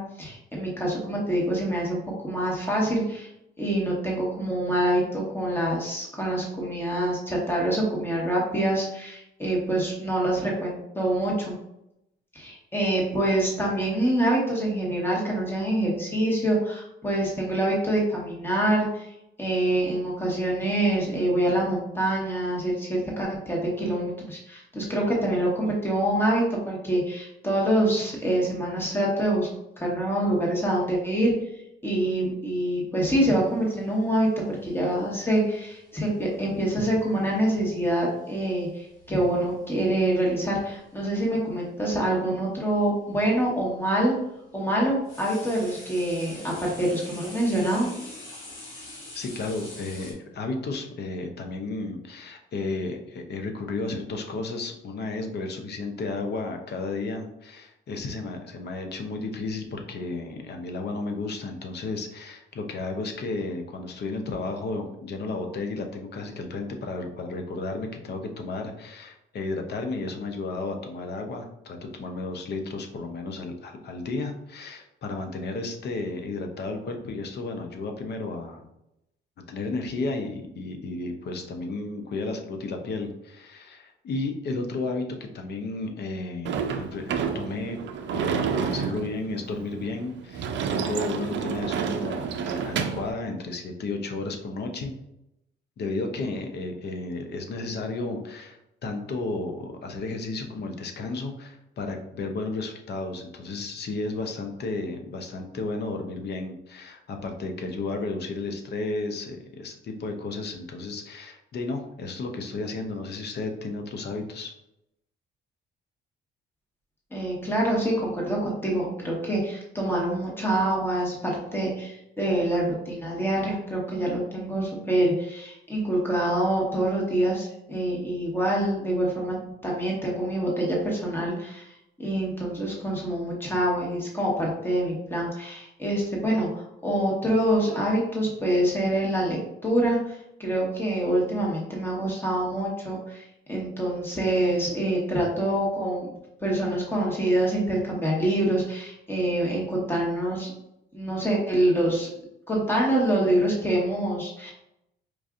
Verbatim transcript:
En mi caso, como te digo, se me hace un poco más fácil y no tengo como un mal hábito con las, con las comidas chatarras o comidas rápidas, eh, pues no las frecuento mucho. Eh, pues también en hábitos en general que no sean ejercicio, pues tengo el hábito de caminar. Eh, en ocasiones eh, voy a la montaña a hacer cierta cantidad de kilómetros. Entonces creo que también lo he convertido en un hábito porque todas las semanas trato de buscar nuevos lugares a donde ir y, y pues sí, se va convirtiendo en un hábito porque ya se, se empie- empieza a ser como una necesidad eh, que uno quiere realizar. No sé si me comentas algún otro bueno o mal o malo hábito de los que, aparte de los que hemos mencionado. Sí, claro, eh, hábitos, eh, también eh, he he recurrido a hacer dos cosas. Una es beber suficiente agua cada día. Este se me, ha se me ha hecho muy difícil porque a mí el agua no me gusta. Entonces, lo que hago es que cuando estoy en el trabajo lleno la botella y la tengo casi que al frente para, para recordarme que tengo que tomar e hidratarme, y eso me ha ayudado a tomar agua. Trato de tomarme dos litros por lo menos al, al, al día para mantener este hidratado el cuerpo, y esto, bueno, ayuda primero a, a tener energía y, y, y, pues también cuida la salud y la piel. Y el otro hábito que también eh, re- retomé, eh, por decirlo bien, es dormir bien. Tengo una rutina de sueño eh, adecuada entre siete y ocho horas por noche, debido a que eh, eh, es necesario tanto hacer ejercicio como el descanso para ver buenos resultados. Entonces sí es bastante, bastante bueno dormir bien, aparte de que ayuda a reducir el estrés, eh, este tipo de cosas. Entonces, de ahí no, esto es lo que estoy haciendo. No sé si usted tiene otros hábitos. Eh, claro, sí, concuerdo contigo. Creo que tomar mucha agua es parte de la rutina diaria. Creo que ya lo tengo súper inculcado todos los días. Eh, y igual, de igual forma, también tengo mi botella personal y entonces consumo mucha agua y es como parte de mi plan. Este, bueno, otros hábitos puede ser en la lectura. Creo que últimamente me ha gustado mucho, entonces eh, trato con personas conocidas intercambiar libros, eh, en contarnos, no sé, los contarnos los libros que hemos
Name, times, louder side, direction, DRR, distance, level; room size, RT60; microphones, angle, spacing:
voice 1, 0.0-2.0 2.2-3.3 3.6-11.5 12.3-19.1 19.4-29.5 29.8-31.3 31.8-34.3 34.6-44.1 44.5-47.9 117.1-131.7 132.0-146.1 146.4-150.5 150.9-152.1 152.5-154.5, right 1 dB, 10° left, -3 dB, 1.2 m, -26 dB
sound 1, 33.2-41.4 42.5-42.6 43.4-50.1, left 2 dB, 85° left, 1.3 m, -47 dB
voice 2, 49.1-78.6 79.5-87.8 88.1-94.9 95.8-114.5, left 3 dB, 55° left, 4 dB, 0.7 m, -33 dB
Sliding door / Slam, 86.5-93.1, right 6 dB, 65° right, 0.4 m, -29 dB
4.6 x 2.6 x 2.4 m, 0.84 s
cardioid pair, 90°, 20 cm